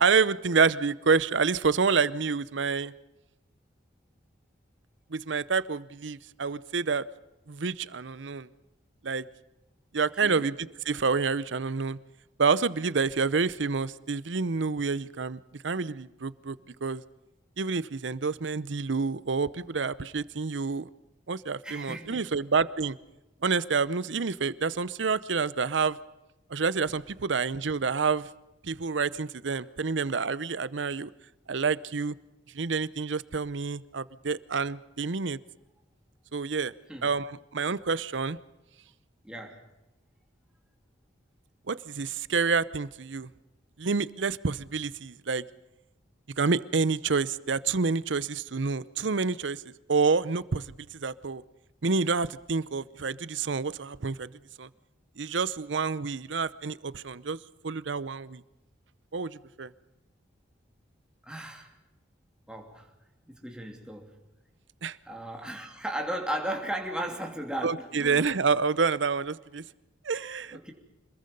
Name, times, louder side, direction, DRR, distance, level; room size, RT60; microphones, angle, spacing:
voice 1, 0.0-2.9 5.1-7.0 7.5-8.5 9.0-9.3 9.9-10.5 10.9-12.0 12.4-17.0 17.6-20.9 21.3-23.0 23.4-26.0 26.5-28.3 28.6-31.1 31.5-32.2 32.5-35.4 36.3-36.7 37.0-38.4 41.7-43.3 43.8-45.4 46.4-49.6 49.9-50.7 50.9-51.4 51.8-54.3 54.6-54.7 55.2-57.4 57.6-58.4 59.1-59.7 64.8-65.0 67.6-69.6 70.0-70.7, right 4 dB, 70° right, 18 dB, 0.7 m, -28 dB
voice 2, 21.6-22.3 29.5-29.6 36.9-37.1 39.2-39.6 61.2-61.7 62.5-62.9 63.3-64.2 65.0-68.4 70.5-70.7, right 1 dB, 5° right, 1 dB, 2.8 m, -36 dB
26.5 x 21.0 x 5.4 m, 0.98 s
head